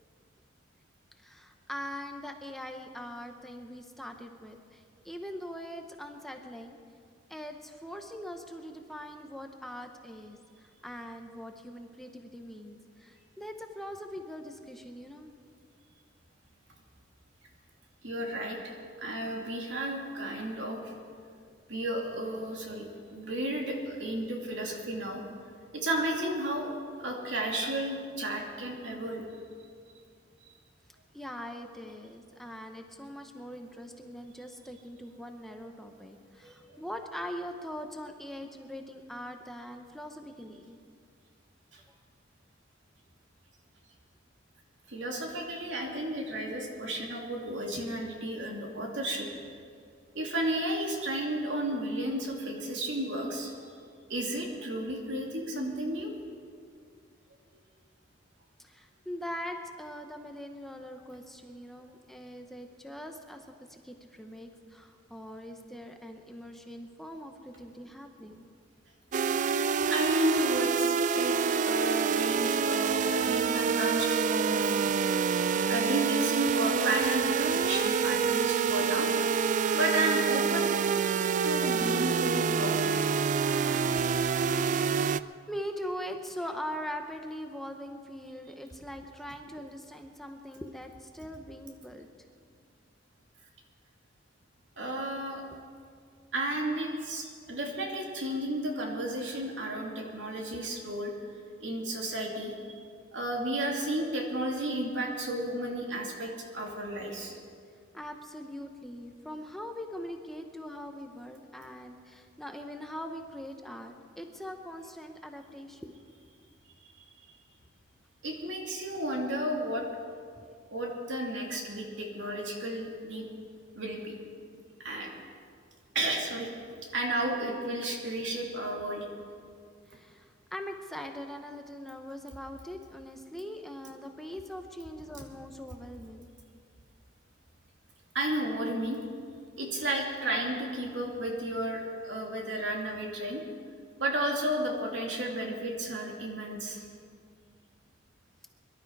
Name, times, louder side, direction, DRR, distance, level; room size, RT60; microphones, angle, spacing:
voice 1, 1.2-6.8 7.3-15.3 18.5-18.6 31.1-40.8 58.6-68.5 71.8-71.9 85.5-92.1 100.5-100.6 107.9-116.0 120.4-120.5 129.9-136.3, equal, ahead, 4 dB, 0.8 m, -42 dB
voice 2, 18.0-20.9 21.7-25.2 25.7-29.2 36.4-36.8 41.7-41.8 44.9-49.3 50.1-53.7 54.1-56.1 69.9-71.4 71.6-74.8 75.7-79.1 79.7-80.8 81.4-83.0 94.8-95.4 96.3-101.1 101.6-102.8 103.1-107.4 116.8-116.9 117.2-117.3 118.2-119.9 120.7-123.3 123.7-124.1 124.8-125.1 125.9-126.5 126.9-129.0 138.1-139.0 139.6-143.4 144.0-146.8, right 1 dB, 80° right, 0 dB, 2.7 m, -33 dB
sound 1, 69.1-85.2, right 6 dB, 40° right, 0.3 m, -27 dB
23.0 x 12.0 x 4.7 m, 2.2 s
head